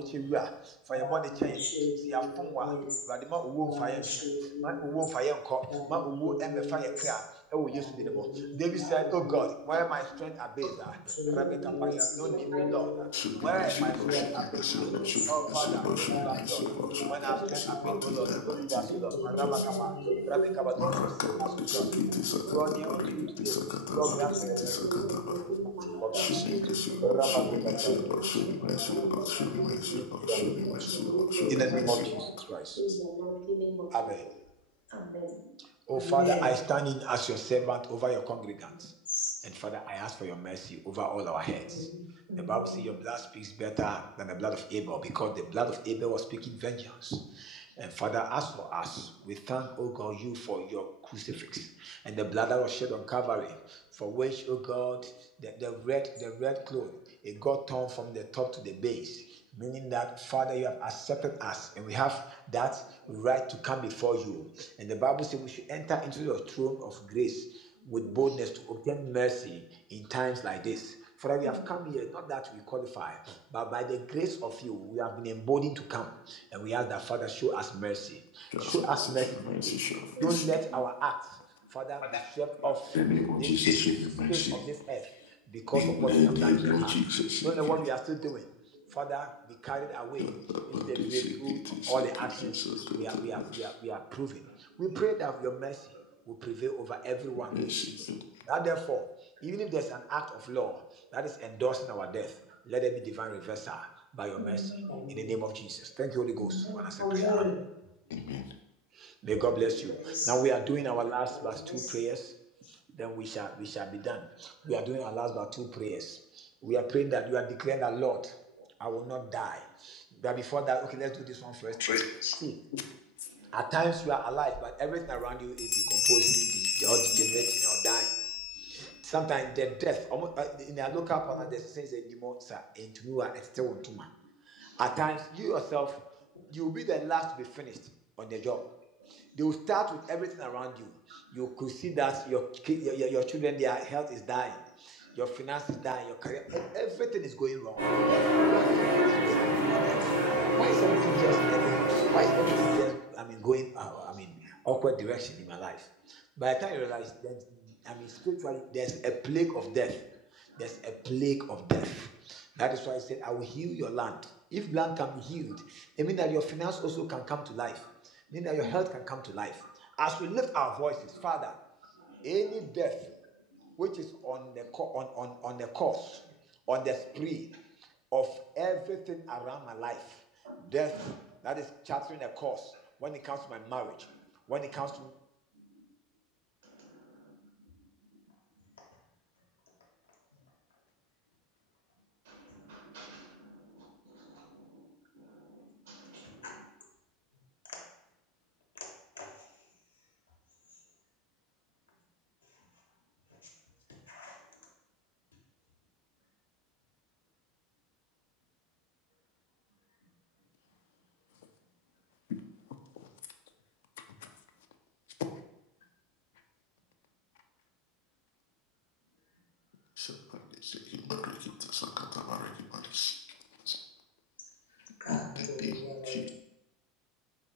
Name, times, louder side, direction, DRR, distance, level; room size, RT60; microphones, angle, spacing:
voice 1, 0.0-1.6 2.1-2.7 3.1-4.2 4.6-7.2 7.5-8.3 8.5-11.0 11.3-11.4 11.8-12.3 12.7-12.9 13.4-14.9 15.3-16.6 17.1-17.6 18.0-19.9 20.3-20.4 20.7-20.9 21.4-21.5 21.7-21.8 22.5-23.6 23.9-24.7 26.0-26.5 27.0-27.9 29.9-30.5 31.5-32.8 33.9-34.2 35.9-38.9 39.4-41.9 42.4-55.1 55.4-56.9 57.2-69.6 69.9-79.8 80.2-81.4 81.7-83.0 83.4-83.5 84.3-85.0 85.5-86.5 86.8-86.9 87.4-88.5 88.9-89.3 89.6-90.3 90.9-91.6 91.9-92.6 93.0-95.9 96.3-98.0 98.5-99.0 99.4-100.8 101.1-102.3 102.7-103.9 104.1-104.7 105.1-107.5 109.0-112.3 112.7-118.3 118.8-121.8 122.4-122.5 123.5-128.1 128.6-134.1 134.5-136.0 136.5-137.8 138.2-138.6 139.1-147.8 148.2-160.0 160.4-164.2 164.5-167.8 168.3-171.5 172.2-172.9 173.8-176.2 176.7-177.4 178.1-180.2 180.6-181.1 181.4-182.7 183.0-183.9 184.5-185.1, right 5 dB, 40° right, 8 dB, 0.3 m, -34 dB
voice 2, 0.9-2.8 3.6-4.9 5.7-7.1 7.8-9.8 10.1-10.2 11.2-13.1 13.6-14.9 15.4-15.6 16.1-18.6 19.1-20.1 20.9-21.3 24.0-24.1 24.5-24.8 25.8-26.5 27.7-27.9 28.9-29.7 30.2-30.5 31.4-31.8 32.0-32.2 35.9-36.5 39.1-39.3 41.7-42.1 44.4-44.5 104.9-105.3 107.0-107.5 109.3-111.0 111.3-111.9 131.3-131.4 146.5-146.6 196.4-196.5 199.2-199.3 204.1-204.3 225.0-226.3, left 4 dB, 85° left, -2 dB, 0.7 m, -35 dB
voice 3, 10.6-11.0 11.3-11.8 12.2-12.8 13.3-13.4 14.5-14.6 14.9-15.1 15.6-15.9 16.8-16.9 17.2-17.5 17.8-18.3 18.9-20.9 21.3-22.2 22.5-23.3 23.9-27.5 27.8-28.5 28.9-30.0 30.4-31.9 32.8-34.3 34.9-35.6 39.4-39.6 42.3-43.0 51.3-51.4 57.3-57.5 67.8-68.4 71.4-71.7 76.5-76.7 78.9-79.0 79.6-79.7 80.2-80.6 81.6-81.7 82.0-82.1 85.6-85.7 88.9-89.0 89.7-89.9 90.3-90.4 94.1-94.6 95.9-96.0 96.4-96.5 99.4-99.6 104.3-105.0 106.4-106.9 108.1-108.2 111.0-111.1 114.6-114.7 118.8-118.9 123.2-123.6 127.1-127.4 128.5-129.0 134.6-134.8 136.4-136.7 138.3-138.5 139.0-139.5 140.4-140.8 141.1-141.5 145.0-145.2 153.4-153.5 154.1-154.5 156.8-156.9 157.8-158.3 160.5-161.0 162.5-162.6 165.5-165.6 168.3-168.8 172.0-172.4 173.5-173.8 174.6-174.7 180.4-180.6 180.9-181.1 183.2-183.3 184.0-184.2 185.5-185.8 186.6-187.4 192.3-196.6, right 2 dB, 70° right, 2 dB, 0.6 m, -37 dB
voice 4, 13.1-18.9 19.4-19.6 20.8-21.3 21.7-25.2 26.1-32.1 36.3-36.4 78.5-80.4 82.1-82.2 82.6-84.6 85.7-87.5 90.2-92.0 92.4-93.7 97.5-98.2 108.1-108.5 121.7-122.4 122.7-122.8 220.0-220.4 220.6-220.7 221.7-221.9 222.1-223.2 223.7-223.8 225.1-226.3, left 7 dB, 70° left, 8 dB, 0.3 m, -33 dB
sound 1, 124.5-124.6 125.1-125.3 125.6-128.7, left 6 dB, 35° left, 0.6 m, -28 dB
sound 2, 147.8-152.8, equal, 90° right, 1.0 m, -26 dB
4.2 x 2.6 x 2.5 m, 0.84 s
figure-of-eight pair, 75°, 0 cm